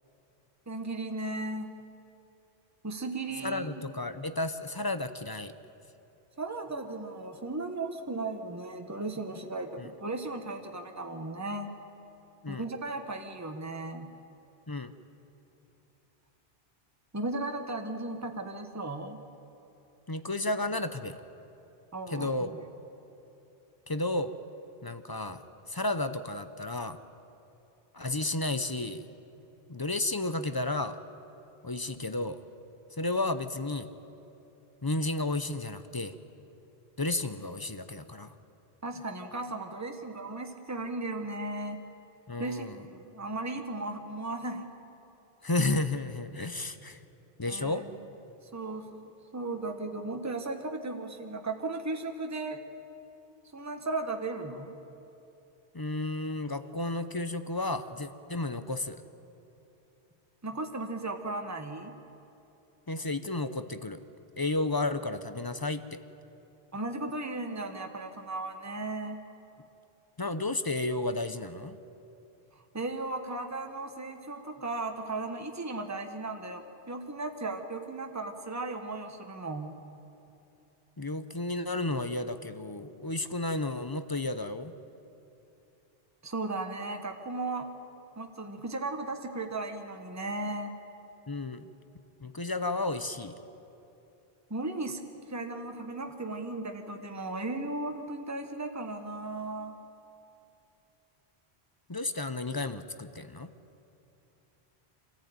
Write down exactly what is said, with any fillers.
千切りね。薄切り。サラダとかレタス、サラダ嫌い。サラダでもそんなに美味しくないよね。ドレッシングしないと。うん、ドレッシング食べちゃダメだもんね。肉じゃがやっぱいいよね。うん。肉じゃがだったら人参いっぱい食べれそう？肉じゃがなら食べる。けど、けど、なんか、サラダとかだったら、味しないし、ドレッシングかけたら美味しいけど、それは別に、人参が美味しいんじゃなくて、ドレッシングが美味しいだけだから。確かにお母さんもドレッシングあんまり好きじゃないんだよね。ドレッシング、あんまりいいと思わない。でしょ？そうそうだけど、もっと野菜食べてほしいな。学校の給食でそんなにサラダ出るの？うーん、学校の給食は全部残す。残しても先生怒らない？先生いつも怒ってくる。栄養があるから食べなさいって。同じこと言うんだよね、やっぱり大人はね。な、どうして栄養が大事なの？栄養は体の成長とか、あと体の維持にも大事なんだよ。病気になっちゃう。病気になったら辛い思いをするもん。病気になるのは嫌だけど、美味しくないのはもっと嫌だよ。そうだね。学校ももっと肉じゃがとか出してくれたらいいのにね。うん。肉じゃがは美味しい。無理に嫌いなもの食べなくてもいいんだけど、でも栄養は本当に大事だからな。どうしてあんな苦いもの作ってんの？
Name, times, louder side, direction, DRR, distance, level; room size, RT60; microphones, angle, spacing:
voice 1, 0.7-1.7 2.8-3.8 6.4-11.7 12.5-14.1 17.1-19.2 21.9-22.5 38.8-41.8 42.4-44.7 47.5-48.0 48.4-52.6 53.5-54.8 60.4-61.9 66.7-69.2 72.7-79.7 86.2-87.7 88.2-90.7 94.5-95.0 95.3-99.8, right 2 dB, 15° right, 5 dB, 1.2 m, -36 dB
voice 2, 3.4-5.5 9.8-9.9 12.4-12.6 14.7-14.9 20.1-21.2 22.1-22.5 23.9-24.3 24.8-25.4 25.7-27.0 27.9-29.0 29.7-31.0 31.6-32.4 32.9-33.9 34.8-36.1 37.0-38.3 42.3-42.8 45.4-47.0 47.4-47.9 55.7-59.0 62.9-64.0 64.4-66.0 70.2-71.8 81.0-84.7 91.3-91.7 92.2-93.3 101.9-103.5, left 2 dB, 25° left, 11 dB, 0.6 m, -32 dB
25.5 x 14.5 x 9.4 m, 2.9 s
omnidirectional pair, 1.1 m